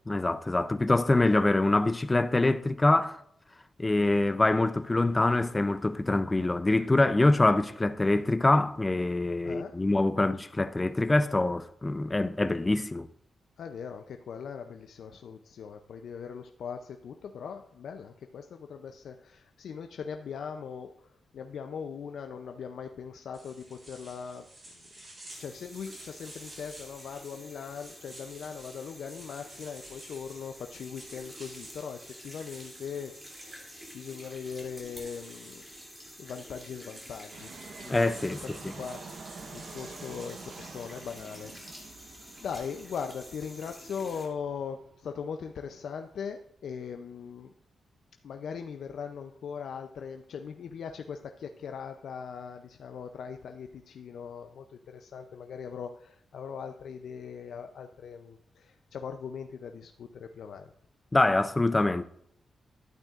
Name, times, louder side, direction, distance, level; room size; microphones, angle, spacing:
voice 1, 0.1-3.2 3.8-13.1 37.9-38.4 61.1-62.0, left 2 dB, 20° left, 0.4 m, -25 dB
voice 2, 13.6-24.5 24.7-24.8 25.4-35.6 36.2-37.5 37.8-38.0 38.8-39.0 39.5-41.8 42.4-47.5 48.2-60.7, left 6 dB, 75° left, 0.5 m, -40 dB
sound 1, 23.3-40.8, right 1 dB, 40° right, 3.8 m, -52 dB
sound 2, 25.3-44.3, equal, 10° right, 2.7 m, -50 dB
Fixed-wing aircraft airplane, 37.3-46.3, right 4 dB, 60° right, 0.8 m, -48 dB
12.0 x 8.9 x 2.4 m
wide cardioid pair, 120°, 0 cm